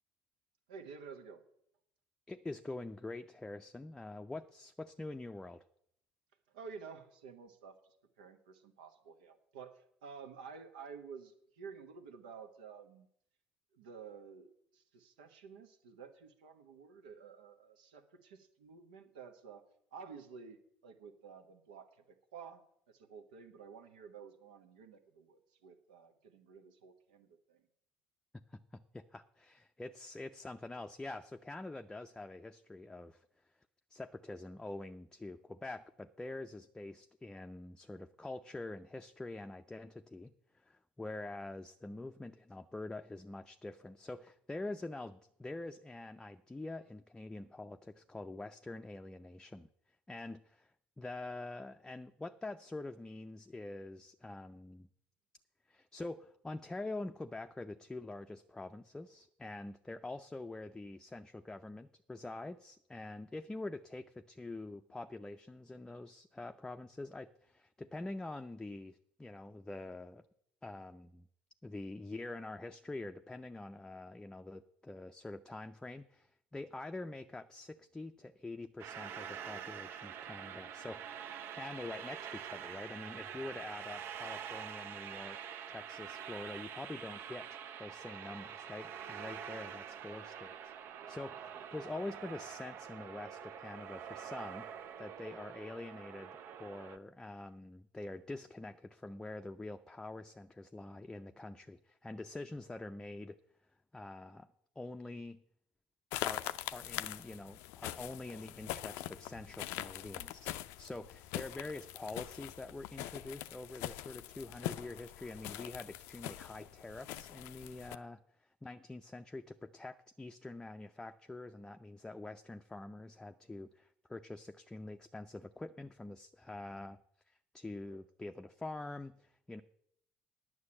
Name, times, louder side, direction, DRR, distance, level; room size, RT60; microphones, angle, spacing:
voice 1, 0.7-1.4 6.5-7.8 8.2-13.1 13.7-14.5 14.7-19.6 19.9-21.9 22.3-22.6 22.9-27.6 127.9-128.0, right 6 dB, 80° right, 8 dB, 1.1 m, -52 dB
voice 2, 2.3-5.6 28.5-33.3 33.9-49.7 50.1-54.9 55.7-70.3 70.6-71.3 71.6-81.3 81.5-94.7 95.0-103.4 103.9-104.5 104.8-105.4 106.2-106.4 106.7-127.0 127.3-129.6, left 2 dB, 15° left, 6 dB, 0.5 m, -46 dB
sound 1, 78.8-97.0, right 8 dB, 55° right, 0.6 m, -46 dB
sound 2, 106.1-118.0, left 14 dB, 65° left, 0.4 m, -43 dB
9.5 x 6.3 x 8.6 m, 0.72 s
hypercardioid pair, 65°, 5 cm